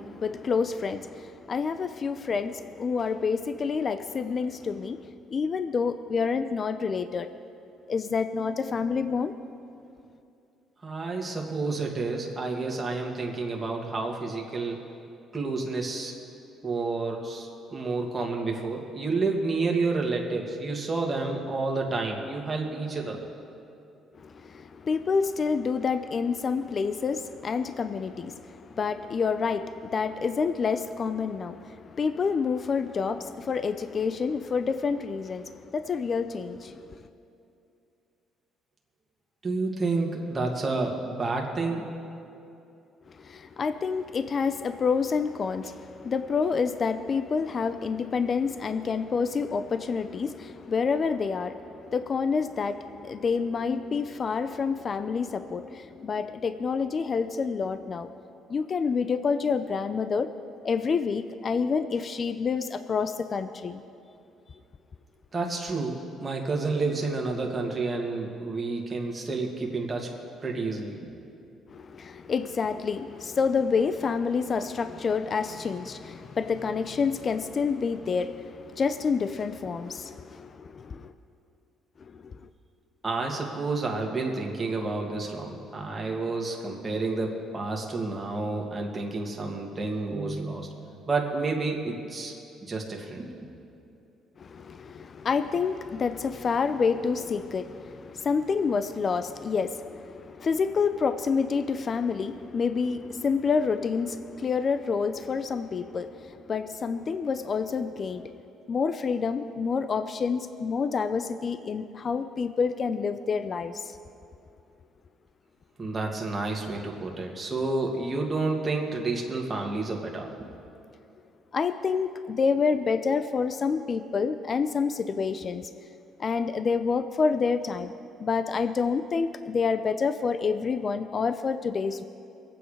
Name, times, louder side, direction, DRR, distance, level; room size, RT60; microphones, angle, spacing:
voice 1, 0.0-7.3 7.9-9.3 24.1-37.1 43.1-58.1 58.5-60.3 60.6-63.8 71.7-81.1 82.0-82.5 94.4-108.3 108.7-114.0 121.5-125.7 126.2-132.0, left 5 dB, 35° left, 11 dB, 0.5 m, -28 dB
voice 2, 10.8-14.8 15.3-16.1 16.6-23.2 39.4-41.9 65.3-70.1 70.4-71.1 83.0-90.7 91.1-92.3 92.6-93.3 115.8-120.3, right 3 dB, 25° right, 0 dB, 2.2 m, -30 dB
23.5 x 8.8 x 5.1 m, 2.7 s
cardioid pair, 120°, 0 cm